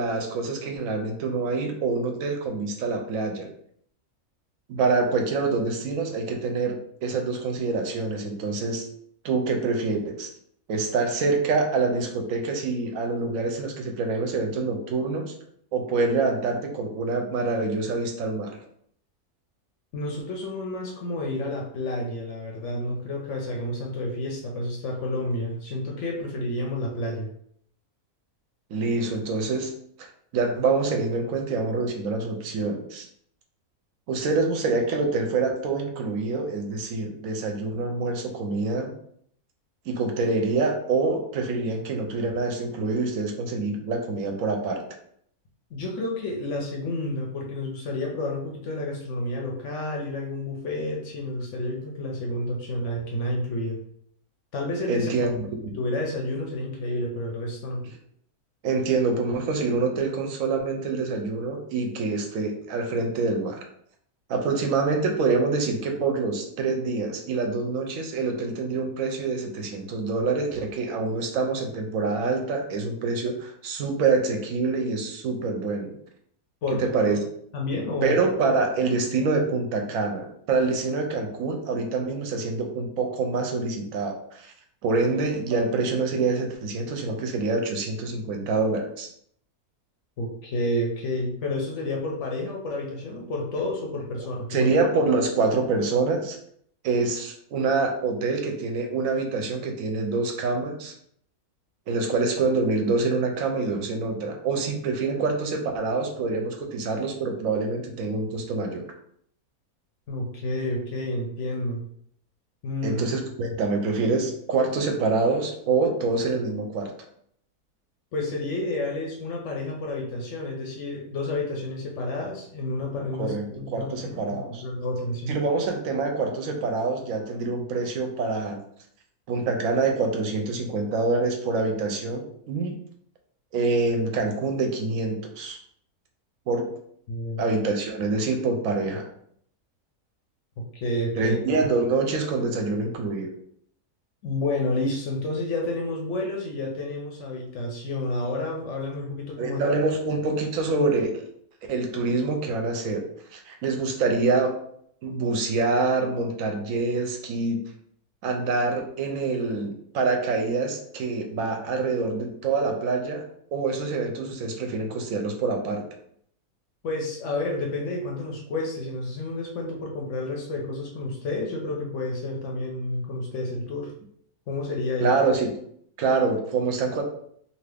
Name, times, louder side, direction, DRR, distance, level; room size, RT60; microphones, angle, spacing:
voice 1, 0.0-3.5 4.7-6.8 7.0-8.9 9.2-10.3 10.7-15.3 15.7-18.6 28.7-29.7 30.3-33.1 34.1-38.9 39.9-44.8 54.9-55.4 55.6-55.8 58.6-63.6 64.3-76.0 76.7-77.2 78.0-84.5 84.8-89.1 94.5-96.4 96.8-100.9 101.9-108.9 112.8-116.9 123.2-124.6 125.3-128.6 129.3-132.8 133.5-135.6 136.5-136.7 137.4-139.0 141.2-143.3 149.4-151.2 151.7-153.0 153.3-154.5 155.0-157.6 158.2-163.2 163.5-165.8 175.0-175.5 176.0-177.0, right 3 dB, 70° right, 3 dB, 0.9 m, -26 dB
voice 2, 19.9-27.3 45.7-53.8 54.5-55.1 55.7-57.8 76.6-76.8 77.1-77.2 77.5-78.2 90.2-94.7 110.1-111.8 112.6-113.0 118.1-125.3 137.1-137.4 140.6-141.4 144.2-149.6 166.8-173.9 174.5-175.1, left 2 dB, 60° left, 0 dB, 0.8 m, -30 dB
2.7 x 2.5 x 3.3 m, 0.66 s
omnidirectional pair, 1.6 m